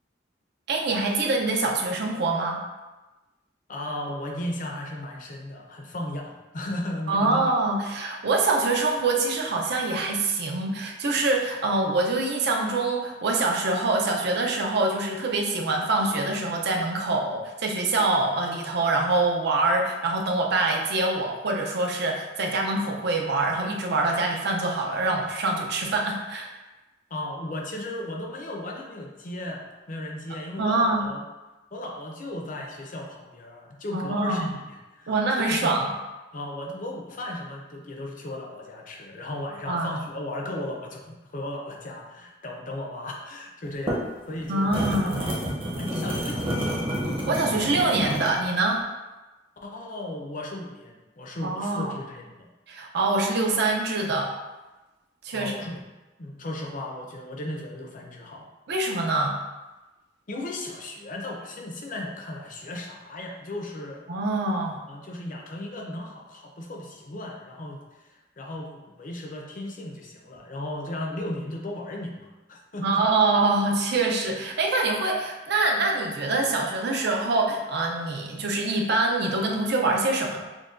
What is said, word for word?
哎，你还记得你的小学生活吗？啊，我印象还是蛮深的，很放养。你呢？哦，我小学生活其实好像也还行，就是呃，我就印象中，我小时候小学的时候，就是特别喜欢放学的时候在门口，在学校呃里头，然后玩儿，然后等我爸来接我，或者说是在家门口会玩儿，然后一直玩儿到家里饭做好了，让我上去吃饭。啊，我其实我都没有完全没有接，没有人接，因为我姥哦姥我姥姥就在学校旁边儿，就隔二十哦，米，哇，那很所以爽。啊，我我午饭什么都也都是去我姥姥家吃，然后晚上放学啊玩够了，我就回我姥姥家等等我妈，就这样，所以就挺放啊，养的。哎，你小学是几年的？我小学是六年的，你呢？哦，我是五年，我是五四制这哦种的。哦，我是六三制的，确实，哦，说嗯，说实话，我觉得我真的觉得六三制好。为什么呢？因为小学在我现现在我看来学啥呀，就是哦，啊，就是养成一个能好好不错的习惯，然后然后维持个天性就行了，然后这样六年就多玩一年嘛。哦，确实，哎，那你会，那那你觉得小学的时候，啊，你就是一般你都跟同学玩些什么？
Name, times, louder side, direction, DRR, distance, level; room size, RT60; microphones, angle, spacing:
voice 1, 0.7-2.6 7.1-26.5 30.6-31.1 33.9-34.4 35.1-35.9 39.7-39.9 44.5-45.2 47.3-48.8 51.4-51.9 52.7-54.3 55.2-55.5 58.7-59.4 64.1-64.8 72.8-80.4, right 2 dB, 60° right, 1 dB, 0.6 m, -25 dB
voice 2, 3.7-7.5 27.1-31.2 31.7-35.8 36.3-45.4 45.8-46.8 49.6-52.5 55.3-55.7 56.2-58.5 60.3-64.0 64.9-73.0, left 1 dB, 45° left, 0 dB, 0.6 m, -36 dB
sound 1, 43.6-48.4, equal, 30° right, 0.8 m, -29 dB
6.2 x 2.2 x 2.5 m, 1.1 s
head